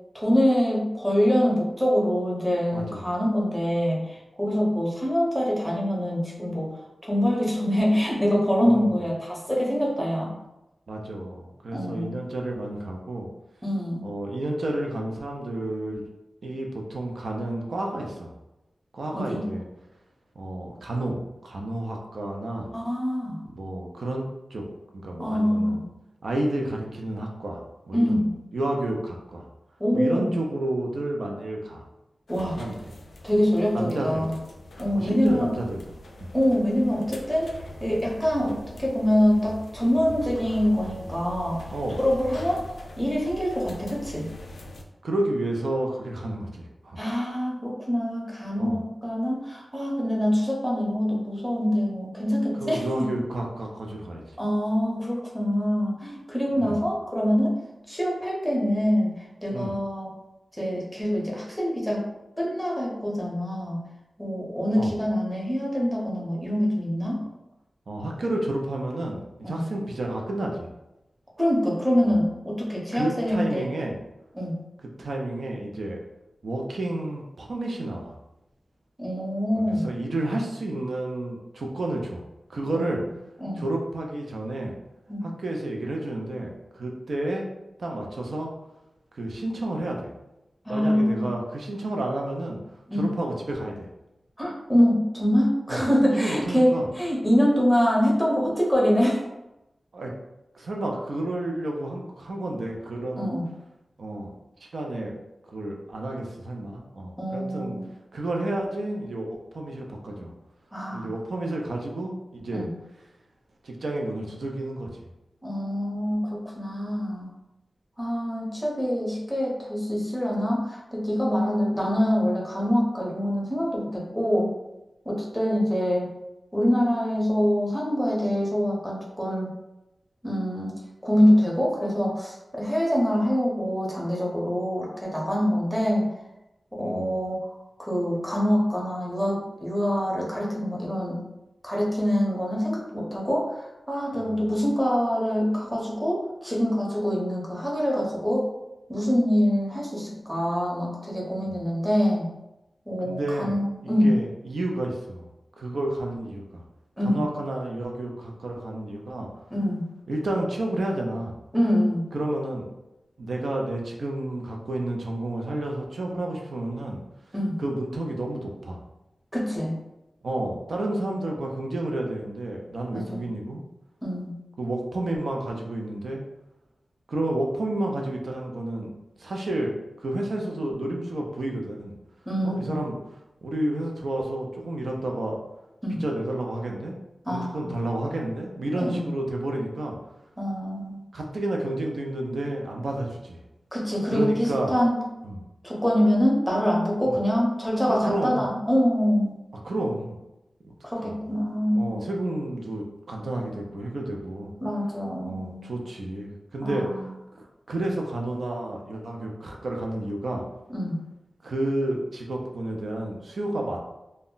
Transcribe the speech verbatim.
돈을 벌려는 목적으로 인제 맞아요. 가는 건데 거기서 뭐 사 년짜리 다니면은 지금 뭐 '돈 벌기 전에 내가 벌어 놓은 거 야 다 쓰게 생겼다 야.' 맞죠. 그래서 이 어. 년짜리를 많이 가고 음. 어 이 년짜리를 가는 사람들이 보통 가는 과가 있어요. 과가 어디? 이제 어 간호, 간호학과나 아. 뭐 그런 쪽 그러니까 뭐 아니면은 어. 아이들 가르치는 학과 뭐 이런 음. 유아교육학과 뭐 이런 오. 쪽으로들 많이들 가 와 사람들이. 되게 전략적이다. 남자들도. 어 심지어 왜냐면 남자들도. 어 왜냐면 어쨌든 예 약간 어떻게 보면 딱 전문직인 거니까 어. 졸업을 하면 일이 생길 것 같아. 그치? 그러기 위해서 거길 가는 거지. 어. 아 그렇구나. 어. 간호학과나 아 근데 난 주사 바늘 이런 것도 무서운데 뭐 괜찮겠지? 그럼 유아교육학과 거길 가야지. 아 그렇구나. 그리고 음. 나서 그러면은 취업할 때는 음. 내가 이제 계속 이제 학생 비자가 끝나갈 거잖아. 뭐 어느 어. 기간 안에 해야 된다거나 뭐 이런 게 좀 있나? 어 학교를 졸업하면은 이제 어. 학생 비자가 끝나지. 그러니까 그러면은 어. 어떻게 그 재학생인데 타이밍에 어. 그 타이밍에 이제 워킹 퍼밋이 나와. 그래서 어. 일을 할 수 있는 조건을 줘. 그거를 어. 졸업하기 전에 음. 학교에서 얘기를 해 주는데 그때에 딱 맞춰서 그 신청을 해야 돼. 만약에 아. 내가 그 신청을 안 하면은 음. 졸업하고 집에 가야 돼. 어머 정말? 어 일을 못 걔 하니까. 이 년 동안 했던 거 헛짓거리네. 아이 설마 그러려고 한 한 건데 그런 어. 어 시간에 그걸 안 하겠어 설마. 어 여하튼 어. 그걸 해야지 이제 워크퍼밋을 바꿔 줘. 이제 아. 워크퍼밋을 가지고 이제 응. 직장의 문을 두들기는 거지. 어 그렇구나. 아 취업이 쉽게 될 수 있으려나? 근데 네가 말한 대로 나는 원래 간호학과 이런 거는 생각도 못 했고 어쨌든 이제 우리나라에서 사는 거에 대해서 약간 쪼끔 음 고민도 되고 그래서 해외 생활을 하려고 장기적으로 이렇게 나가는 건데 음. 어 그 간호학과나 유아 유아를 가리키는 뭐 이런 가리키는 거는 생각도 못 하고 '아 내가 또 음. 무슨 과를 가 가지고 지금 가지고 있는 그 학위를 가지고 무슨 일 할 수 있을까?' 막 되게 고민됐는데 어 근데 간 음. 이게 이유가 있어. 그걸 가는 이유가. 음. 간호학과나 유아교육학과를 가는 이유가 음. 일단은 취업을 해야 되나. 음. 그러면은 내가 내 지금 갖고 있는 전공을 살려서 취업을 하고 싶으면은 그 음. 문턱이 너무 높아. 그치. 어 다른 사람들과 경쟁을 해야 되는데 나는 맞아. 외국인이고 음. 그 워크퍼밋만 가지고 있는데 그러면 워크퍼밋만 가지고 있다는 거는 사실 그 회사에서도 노림수가 보이거든. '어 이 음. 사람 우리 회사 들어와서 쪼끔 일하다가 비자 음. 내달라고 하겠네? 영주권 아. 달라고 하겠는데?' 뭐 이런 어. 식으로 돼 버리니까 어. 가뜩이나 경쟁도 힘든데 안 받아주지. 그치. 그리고 그러니까 비슷한 음. 조건이면은 나를 안 뽑고 음. 그냥 절차가 아 그럼. 간단한 어. 아 그럼. 어떡해. 그러겠구나. 어 세금도 간단하게 되고 해결되고 맞아. 어 좋지. 근데 아. 그래서 간호나 유아교육학과를 가는 이유가 음. 그 직업군에 대한 수요가 많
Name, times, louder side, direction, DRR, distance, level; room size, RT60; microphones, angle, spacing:
voice 1, 0.1-6.7 7.0-10.4 11.7-12.2 13.6-14.1 19.1-19.5 22.7-23.4 25.2-25.8 27.9-28.3 29.8-30.4 32.3-32.6 33.2-34.3 34.8-35.5 36.3-37.5 37.8-41.6 42.0-42.6 43.0-44.3 47.0-52.8 54.4-57.6 57.9-60.1 60.6-62.1 62.4-63.8 64.2-67.2 69.4-69.6 71.4-73.6 74.3-74.6 79.0-79.9 82.7-83.0 83.4-83.6 85.1-85.3 90.6-91.3 92.9-93.1 94.4-99.2 103.2-103.4 107.2-107.8 110.7-111.1 112.5-112.7 115.4-117.3 118.0-124.5 125.1-126.1 126.5-129.5 130.2-130.7 131.0-136.1 136.7-141.2 141.6-148.5 148.9-152.3 152.9-154.1 157.0-157.2 159.5-159.9 161.5-162.0 167.3-167.6 169.3-169.7 172.9-173.2 174.0-174.3 182.3-182.8 185.8-186.0 187.3-187.8 188.7-189.1 190.4-191.0 193.7-195.0 195.6-199.4 200.8-202.0 204.6-205.8 206.6-207.0 210.7-211.0, equal, ahead, -3 dB, 0.7 m, -25 dB
voice 2, 2.7-3.0 8.6-9.0 10.9-13.3 14.0-16.0 16.4-18.3 18.9-19.6 20.4-22.7 23.5-24.6 24.9-25.8 26.2-28.2 28.5-29.5 29.9-31.9 32.5-32.7 33.7-34.4 34.9-35.8 36.2-36.3 41.7-42.0 45.0-47.0 48.6-48.8 52.6-54.2 56.5-56.8 59.5-59.7 64.8-64.9 67.9-70.7 72.0-72.1 72.9-73.9 75.0-76.0 76.4-78.2 79.5-82.2 82.5-83.0 83.6-84.7 85.2-87.5 87.8-88.5 89.2-90.1 90.7-92.6 93.0-93.9 95.7-95.8 96.1-96.9 99.9-100.1 100.5-103.3 104.0-104.3 104.7-105.2 105.5-107.8 108.1-110.3 110.9-112.7 113.6-114.9 136.8-137.1 144.1-144.5 153.0-153.5 153.8-155.3 155.6-156.6 157.0-159.3 160.1-161.4 162.1-162.6 163.2-167.0 167.6-168.8 170.2-173.6 174.6-176.2 177.1-178.9 179.2-179.7 180.0-181.9 182.4-183.0 183.4-185.4 186.0-187.0 187.3-190.0 191.1-193.4 194.1-194.7 195.2-195.4 197.1-197.2 197.9-198.4 199.6-200.2 200.6-200.7 201.0-201.3 201.7-204.5 205.2-206.9 207.3-210.4 211.4-213.8, right 1 dB, 80° right, 0 dB, 0.4 m, -30 dB
sound 1, 32.3-44.8, left 1 dB, 90° left, 0.3 m, -42 dB
2.1 x 2.0 x 3.7 m, 0.93 s
wide cardioid pair, 110°, 0 cm